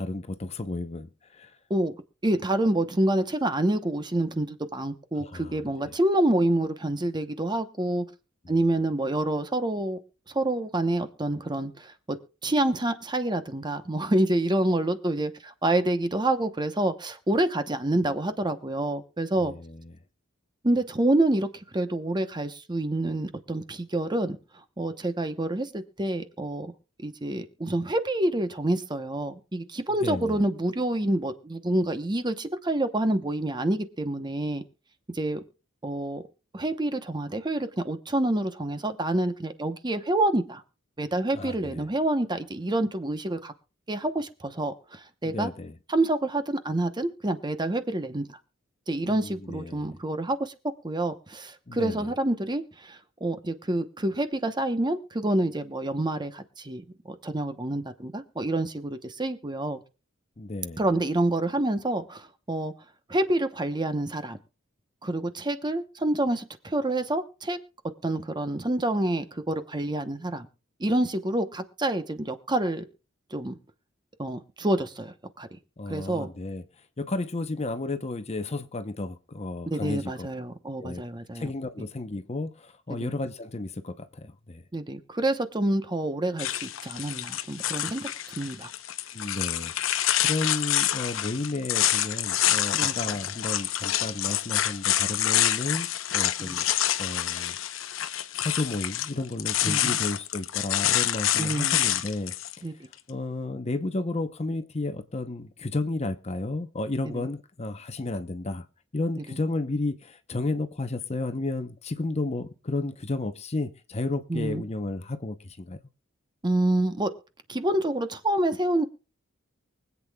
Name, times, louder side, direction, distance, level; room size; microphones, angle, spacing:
voice 1, 0.0-1.6 5.2-5.7 8.4-8.6 19.4-20.0 30.0-30.4 41.3-41.9 45.2-45.7 49.0-49.9 51.7-52.1 60.4-60.8 75.8-76.6 77.0-80.3 80.8-81.0 81.3-84.6 89.1-89.7 90.2-96.7 97.0-97.6 98.4-102.6 103.1-108.6 108.9-115.8, left 2 dB, 35° left, 0.8 m, -32 dB
voice 2, 2.2-8.0 8.5-10.0 10.3-12.2 12.4-19.5 20.6-24.4 24.8-26.7 27.0-34.6 35.1-35.4 35.8-36.2 36.5-40.6 41.0-43.5 43.9-45.5 45.9-48.4 48.9-50.5 50.8-56.8 57.2-59.8 60.8-62.7 63.1-64.4 65.0-67.6 68.0-70.5 70.8-72.8 73.3-73.6 74.2-75.5 75.9-76.3 79.7-81.5 82.9-83.1 84.7-88.1 88.4-88.7 92.7-92.9 96.4-96.5 99.7-100.0 101.4-101.7 102.6-102.7 107.1-107.3 109.3-109.4 114.3-114.6 116.4-117.1 117.5-118.8, right 1 dB, 20° right, 0.9 m, -27 dB
sound 1, 86.4-102.5, left 12 dB, 85° left, 0.8 m, -27 dB
24.0 x 8.3 x 2.3 m
head